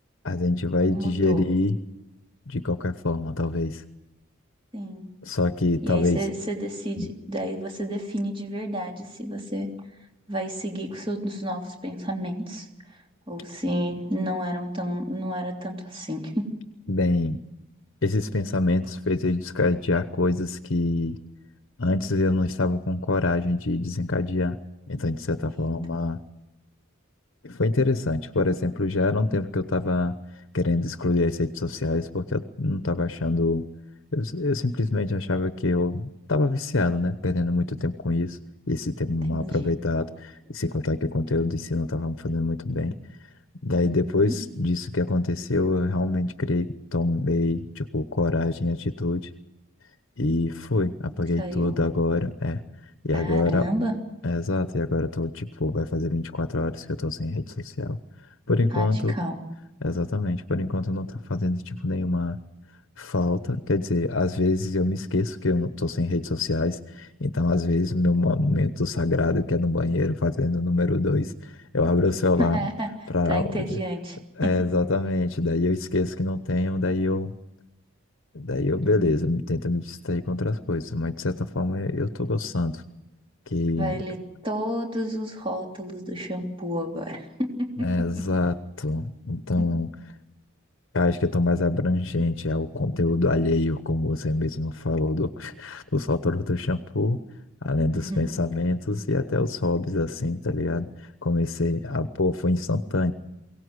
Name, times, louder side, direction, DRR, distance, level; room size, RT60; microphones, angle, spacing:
voice 1, 0.2-1.8 2.5-3.8 5.2-6.3 7.0-7.1 16.9-17.4 18.0-21.2 21.8-24.6 24.9-26.2 27.4-30.2 30.5-33.7 34.1-38.4 38.7-42.9 43.6-49.3 50.2-52.6 53.0-53.7 54.2-58.0 58.5-59.2 59.8-62.4 63.0-72.6 73.1-73.8 74.4-77.3 78.3-82.8 83.5-84.0 87.8-89.9 90.9-97.2 97.6-103.1, left 2 dB, 60° left, 10 dB, 1.0 m, -25 dB
voice 2, 0.9-1.5 4.7-5.1 5.8-9.7 10.3-12.7 13.3-16.5 25.5-25.7 39.3-39.8 43.8-44.3 51.4-51.7 53.1-53.9 58.7-59.4 72.4-72.9 73.2-74.5 78.8-79.2 83.8-84.2 84.4-87.9 97.9-98.5, equal, 25° right, 1 dB, 3.1 m, -31 dB
23.0 x 18.0 x 8.1 m, 0.96 s
head